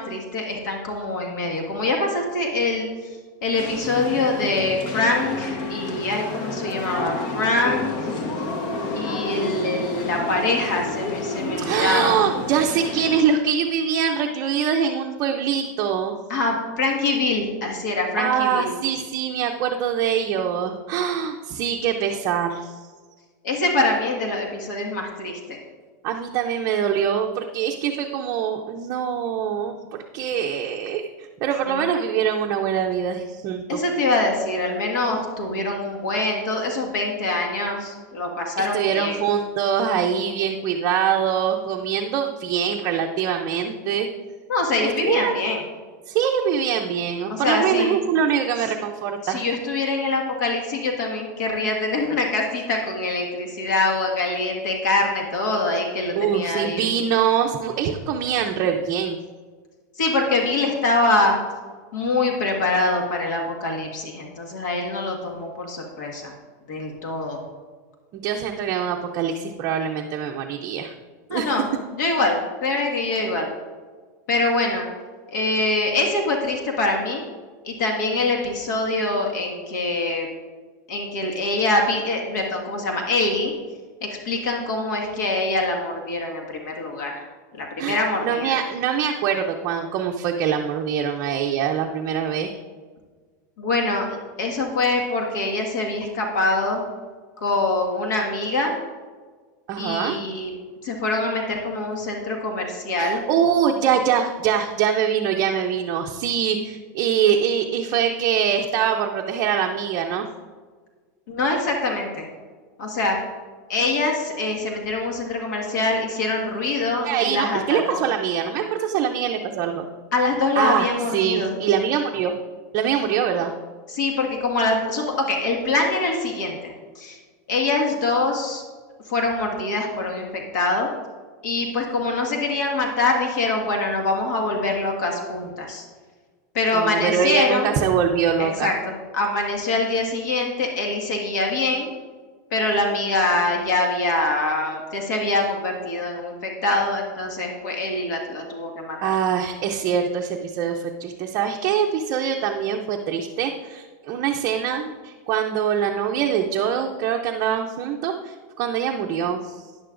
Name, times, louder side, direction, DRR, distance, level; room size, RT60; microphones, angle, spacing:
voice 1, 0.0-2.9 3.4-8.0 8.9-12.2 16.3-18.7 23.4-25.6 31.6-31.8 33.7-39.2 44.5-45.6 47.3-48.0 49.2-56.9 60.0-61.4 61.9-66.3 66.7-67.4 71.3-71.7 71.9-73.5 74.3-74.9 75.3-77.2 77.6-80.3 80.9-83.5 84.3-87.2 87.5-88.6 93.6-96.8 97.4-98.7 99.8-100.5 100.8-103.2 111.3-112.3 112.8-113.2 113.7-118.0 120.1-121.6 123.9-127.2 127.5-128.6 129.1-130.9 131.4-135.9 136.5-137.7 138.4-141.9 142.5-149.1, left 2 dB, 75° left, 1 dB, 1.8 m, -24 dB
sound 1, 3.6-13.2, left 2 dB, 45° left, 1.1 m, -30 dB
voice 2, 11.6-16.2 18.2-22.7 26.0-33.8 38.6-44.1 44.8-45.4 46.1-49.4 56.1-59.2 68.2-70.9 71.3-71.5 87.8-92.6 99.7-100.2 103.0-110.3 117.0-119.9 120.6-122.3 122.7-123.5 136.7-138.7 149.0-159.6, right 8 dB, 35° right, 2 dB, 0.6 m, -23 dB
11.5 x 10.0 x 2.5 m, 1.5 s
supercardioid pair, 160°, 10 cm